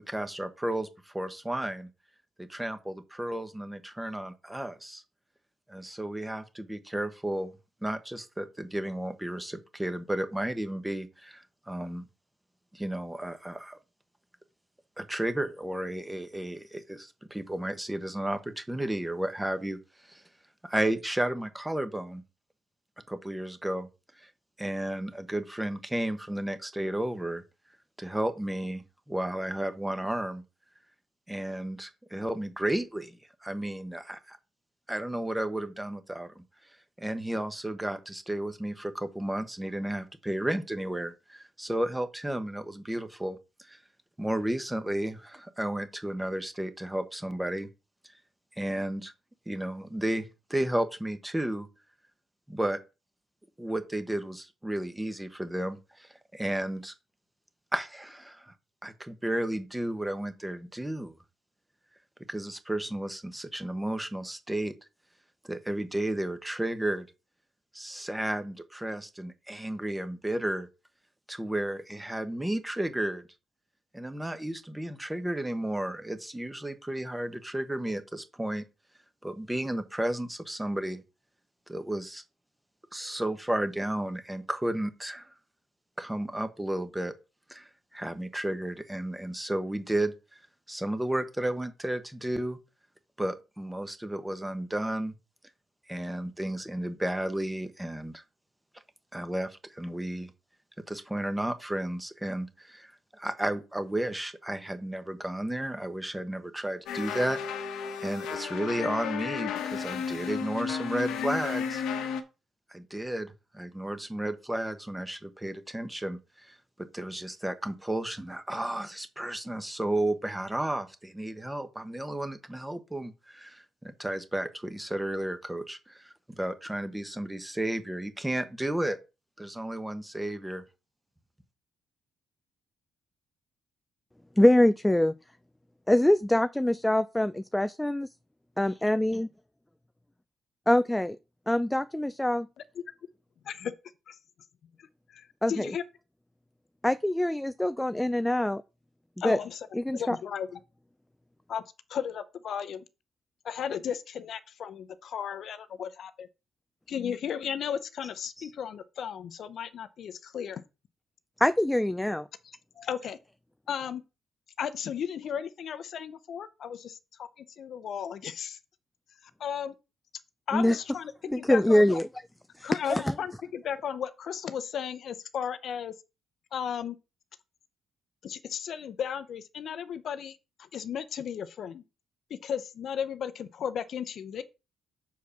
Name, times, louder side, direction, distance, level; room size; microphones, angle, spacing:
voice 1, 0.1-1.9 2.4-5.0 5.7-7.5 7.8-12.0 12.7-13.8 15.0-19.8 20.1-20.2 20.6-22.2 23.1-23.9 24.6-27.4 28.0-30.4 31.3-33.2 33.4-34.4 34.9-36.4 37.0-43.4 43.7-43.8 44.2-47.7 48.6-49.1 49.5-50.2 50.5-51.7 52.5-52.8 53.6-56.9 57.7-58.5 58.8-61.1 62.3-64.7 65.5-67.1 67.7-70.7 71.3-73.2 73.9-78.6 79.2-81.0 81.7-82.2 82.9-85.3 86.0-87.1 87.5-87.7 87.9-90.1 90.7-92.6 93.2-95.1 95.9-98.2 99.1-100.3 100.9-107.4 108.0-111.8 112.7-116.2 116.4-116.5 116.9-129.0 129.4-130.6, right 1 dB, 10° right, 1.2 m, -33 dB
sound 1, 106.9-112.2, left 7 dB, 85° left, 1.1 m, -33 dB
voice 2, 134.4-135.1 135.9-138.1 138.6-139.3 140.7-141.2 141.5-142.5 145.4-145.7 146.8-148.6 149.2-149.4 149.7-150.2 158.4-158.5 161.4-162.3 170.5-170.8 171.2-172.1 172.6-173.1, left 1 dB, 5° left, 0.4 m, -24 dB
voice 3, 144.8-145.8 149.2-149.6 149.9-150.6 151.5-151.6 151.9-152.8 153.4-156.3 156.9-160.6 162.8-163.2 163.7-164.0 164.6-168.6 169.2-169.7 170.5-171.1 171.4-172.0 172.6-175.9 176.5-177.0 178.2-181.8 182.3-184.4, left 8 dB, 65° left, 0.7 m, -35 dB
6.9 x 4.7 x 5.9 m
cardioid pair, 90°, 0 cm